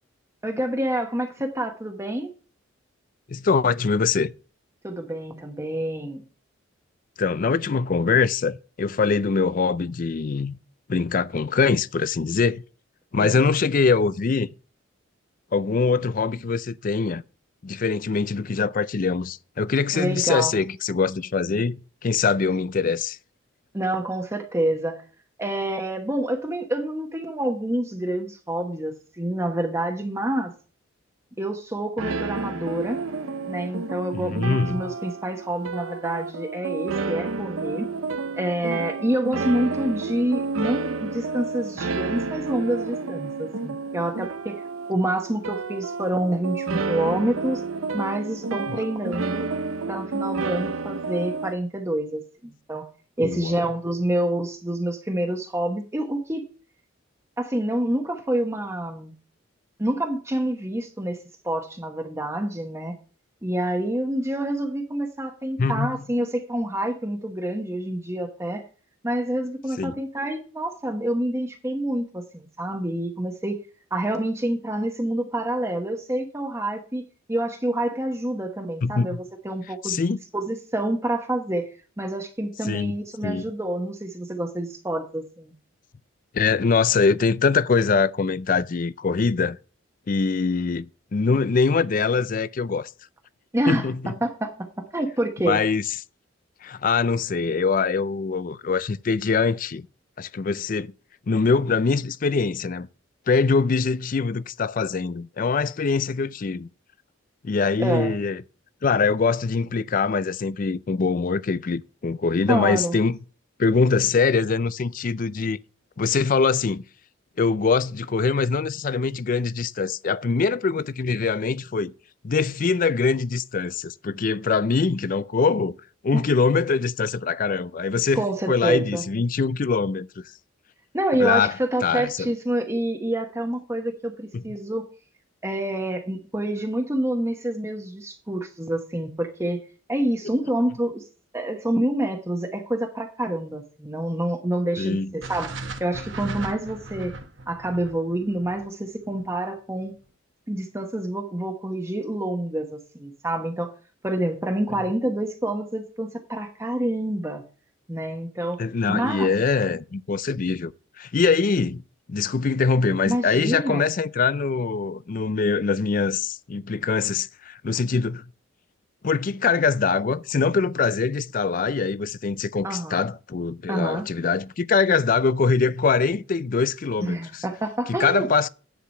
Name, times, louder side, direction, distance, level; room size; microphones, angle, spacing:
voice 1, 0.4-2.3 4.8-6.2 13.2-13.4 19.9-20.6 23.7-25.0 25.4-30.5 31.4-33.0 33.5-37.9 38.4-44.6 44.9-47.6 47.9-49.5 49.9-52.9 53.2-56.5 57.4-59.1 59.8-63.0 63.4-68.7 69.0-73.6 73.9-77.0 77.3-81.7 82.0-85.5 93.5-93.9 94.2-95.6 107.8-108.1 112.5-113.0 126.1-126.2 128.1-129.0 130.9-134.9 135.4-139.6 139.9-141.0 141.3-147.1 147.5-149.9 150.5-153.7 154.0-157.4 157.9-159.3 163.0-163.9 172.6-173.0 173.7-174.1 177.0-178.3, right 1 dB, 15° right, 1.1 m, -27 dB
voice 2, 3.3-4.3 7.2-10.6 10.9-12.6 13.1-14.5 15.5-17.2 17.6-23.2 34.1-34.8 48.7-48.8 53.2-53.5 65.6-66.0 69.8-70.0 78.8-79.1 79.8-80.2 82.6-82.9 83.2-83.4 86.3-89.6 90.1-92.9 93.7-94.1 95.5-95.8 96.6-99.9 100.2-100.9 101.3-102.9 103.3-106.7 107.4-108.4 108.8-113.2 113.6-115.6 116.0-116.8 117.4-121.9 122.2-125.8 126.0-130.3 131.2-131.5 131.8-132.3 134.3-134.4 144.8-145.1 158.6-160.7 161.0-161.8 162.1-168.2 169.0-177.4 177.9-178.5, left 5 dB, 40° left, 0.4 m, -23 dB
sound 1, 32.0-51.5, right 4 dB, 90° right, 0.7 m, -30 dB
sound 2, 145.2-149.4, right 3 dB, 65° right, 1.0 m, -37 dB
10.0 x 4.8 x 6.5 m
head